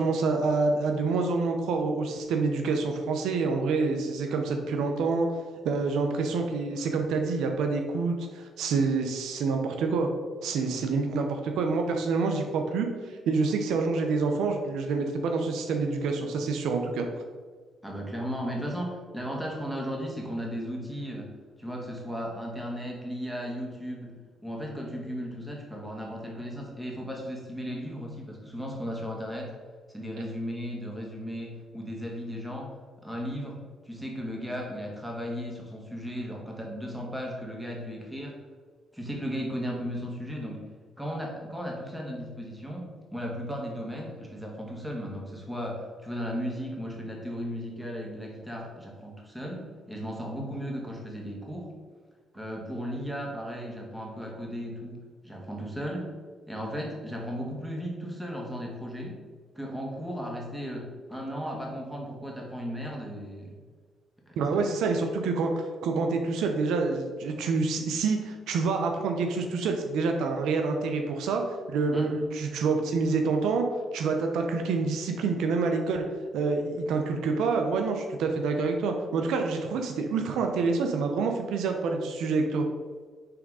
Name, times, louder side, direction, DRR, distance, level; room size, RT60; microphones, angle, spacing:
voice 1, 0.0-5.3 5.6-10.1 10.4-17.1 64.4-71.4 71.7-73.7 73.9-76.0 76.3-82.7, right 4 dB, 85° right, 4 dB, 0.7 m, -27 dB
voice 2, 17.8-21.3 21.6-29.5 29.9-32.7 33.0-38.4 38.9-40.6 41.0-51.7 52.3-56.1 56.5-59.2 59.5-63.6 64.3-64.7 71.9-72.2, equal, 5° right, -1 dB, 1.7 m, -36 dB
6.1 x 3.7 x 4.7 m, 1.5 s
cardioid pair, 90°, 0 cm